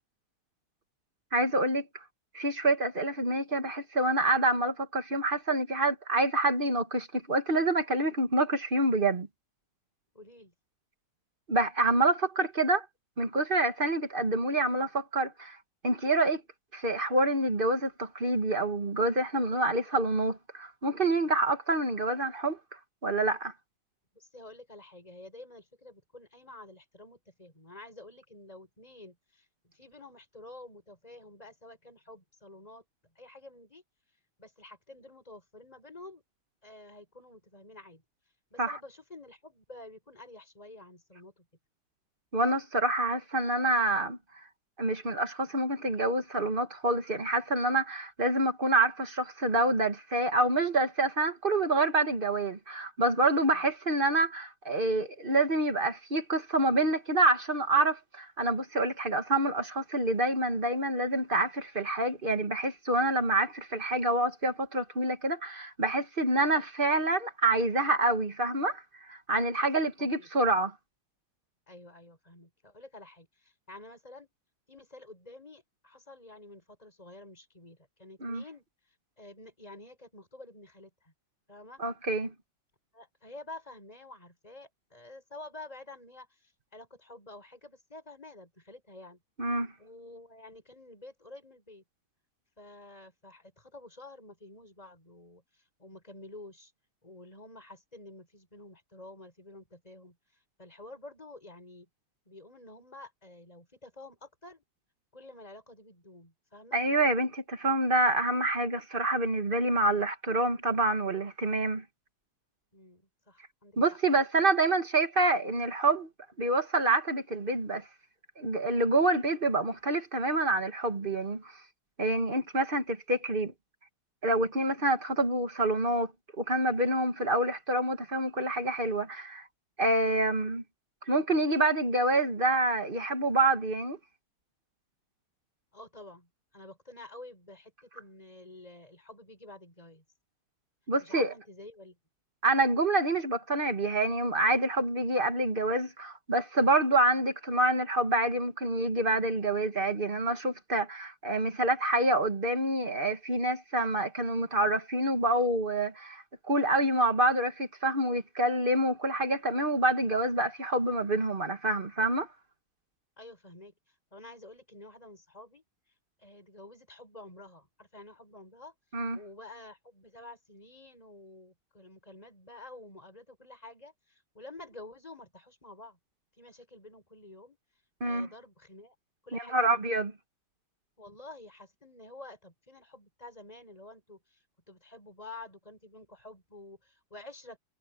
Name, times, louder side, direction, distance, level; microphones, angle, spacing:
voice 1, 1.3-2.0 2.3-9.3 11.5-12.8 13.2-15.6 15.8-16.4 16.7-22.6 23.0-23.5 38.6-38.8 42.3-44.2 44.8-68.8 69.1-70.7 78.2-78.4 81.8-82.3 89.4-89.7 106.7-111.8 113.8-116.1 116.4-117.9 118.4-121.5 122.0-123.5 124.2-126.1 126.4-129.4 129.8-130.6 131.1-134.0 140.9-141.3 142.4-162.3 168.9-169.2 178.0-178.3 179.3-180.1, right 2 dB, 25° right, 1.3 m, -27 dB
voice 2, 10.1-10.5 24.1-29.5 29.7-32.8 33.1-33.8 34.4-36.2 36.6-38.0 38.5-41.5 53.4-53.7 69.6-70.3 71.7-74.3 74.7-78.7 79.2-81.1 81.5-81.8 82.9-89.2 89.8-91.8 92.6-96.7 97.0-100.2 100.6-101.9 102.3-104.6 105.1-106.8 112.7-113.8 135.7-140.0 141.0-142.0 163.2-163.7 164.1-165.6 166.2-168.7 169.1-176.0 176.4-177.6 178.0-179.0 179.2-179.9 181.0-184.4 184.7-187.6, left 2 dB, 10° left, 7.8 m, -50 dB
omnidirectional pair, 3.4 m